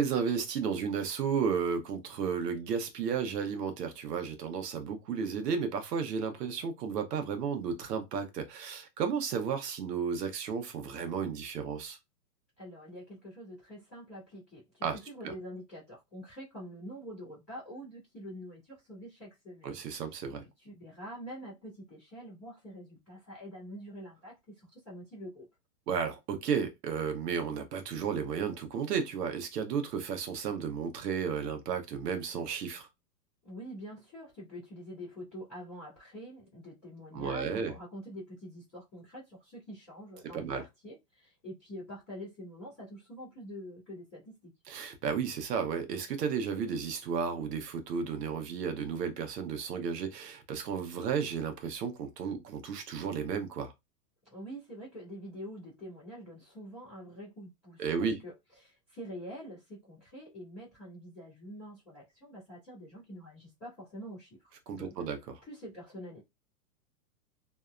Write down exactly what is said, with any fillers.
Investi dans une asso, heu, contre le gaspillage alimentaire, tu vois? J'ai tendance à beaucoup les aider, mais parfois j'ai l'impression qu'on ne voit pas vraiment notre impact. Comment savoir si nos actions font vraiment une différence? Alors, il y a quelque chose de très simple à appliquer. Tu Ah peux suivre super, des indicateurs concrets comme le nombre de repas ou de kilos de nourriture sauvés chaque ouais, semaine. c'est simple, c'est Et vrai. puis tu verras, même à petite échelle, voir ces résultats, ça aide à mesurer l'impact et surtout ça motive le groupe. Ouais alors OK, heu, mais on n'a pas toujours les moyens de tout compter, tu vois? Est-ce qu'il y a d'autres façons simples de montrer, heu, l'impact même sans chiffres? Oui, bien sûr, tu peux utiliser des photos avant-après, des témoignages ou Ouais, raconter des petites histoires concrètes sur ce qui change c'est dans pas le mal. quartier. Et puis euh, partager ces moments, ça touche souvent plus de- que des statistiques. Bah oui, c'est ça, ouais. Est-ce que tu as déjà vu des histoires ou des photos donner envie à de nouvelles personnes de s'engager? Parce qu'en vrai, j'ai l'impression qu'on tou qu'on touche toujours les mêmes, quoi. Oui, c'est vrai que des vidéos ou des témoignages donnent souvent un vrai coup de pouce Eh parce oui. que c'est réel, c'est concret et mettre un visage humain sur l'action, bah, ça attire des gens qui ne réagissent pas forcément aux chiffres. Je suis complètement Donc, d'accord. plus c'est personnalisé,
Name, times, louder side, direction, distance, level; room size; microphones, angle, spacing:
voice 1, 0.0-12.0 14.8-15.0 15.2-15.3 19.6-20.4 25.9-32.9 37.1-37.7 40.3-40.6 44.7-53.7 57.8-58.2 64.7-65.4, right 6 dB, 75° right, 0.9 m, -33 dB
voice 2, 12.6-19.8 20.6-25.5 33.4-44.5 54.2-64.9 65.4-66.2, equal, 5° left, 0.4 m, -46 dB
2.7 x 2.1 x 2.4 m
hypercardioid pair, 155°, 48 cm